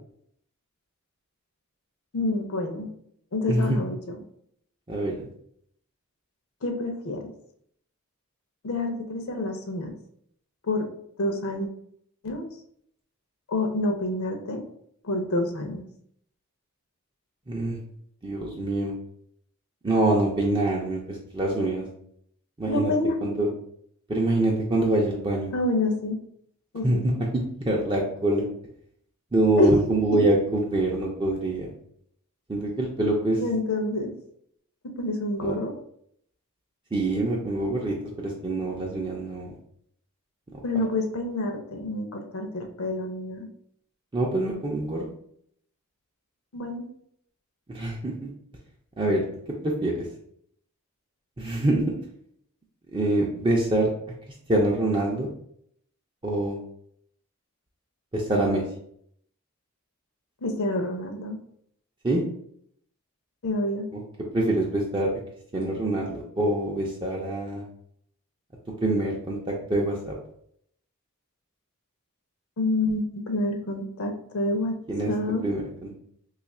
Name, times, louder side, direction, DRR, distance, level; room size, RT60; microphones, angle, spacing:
voice 1, 2.1-2.9 3.3-4.2 6.6-7.3 8.6-9.9 10.7-10.9 11.2-11.7 12.2-12.5 13.5-14.6 15.0-15.8 22.7-23.2 25.5-26.2 26.7-27.2 29.6-29.8 30.1-30.2 33.4-34.1 35.0-35.8 40.6-43.5 46.5-46.9 60.4-61.4 63.4-63.9 72.6-74.8 75.1-75.4, left 2 dB, 75° left, 4 dB, 0.6 m, -27 dB
voice 2, 3.5-3.8 4.9-5.1 17.5-17.8 18.2-18.9 19.8-21.9 22.6-22.9 23.2-23.5 24.1-25.5 26.8-28.5 29.3-31.7 32.5-33.4 35.4-35.6 36.9-39.6 40.5-40.6 44.1-45.1 47.7-48.3 49.0-49.2 49.6-50.1 51.4-51.8 52.9-53.9 54.5-55.3 56.2-56.6 58.1-58.6 62.0-62.2 63.9-64.0 64.3-65.1 65.5-67.6 68.8-70.1 74.9-75.1 75.4-75.9, right 1 dB, 20° right, -2 dB, 0.4 m, -25 dB
2.9 x 2.4 x 4.1 m, 0.69 s
head